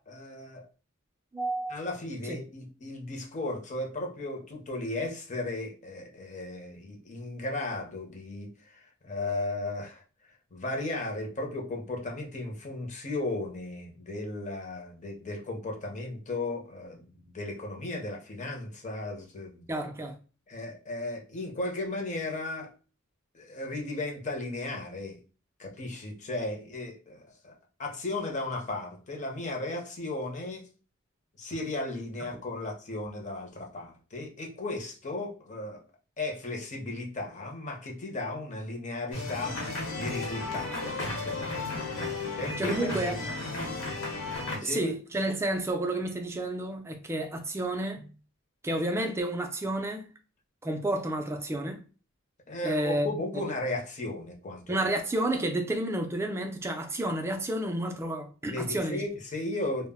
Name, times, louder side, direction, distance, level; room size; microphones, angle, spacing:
voice 1, 0.1-0.7 1.7-10.0 10.5-19.6 20.5-22.7 23.3-25.2 25.6-27.5 27.8-30.7 31.4-35.8 36.2-43.2 44.5-44.9 52.5-54.9 58.5-59.9, left 2 dB, 35° left, 0.6 m, -35 dB
voice 2, 1.3-1.8 2.3-2.4 19.7-20.2 42.6-43.2 44.6-48.1 48.6-50.1 50.6-51.8 52.6-53.1 54.7-59.0, right 1 dB, 10° right, 0.3 m, -30 dB
sound 1, 39.1-44.6, left 3 dB, 65° left, 1.0 m, -34 dB
2.0 x 2.0 x 3.4 m
head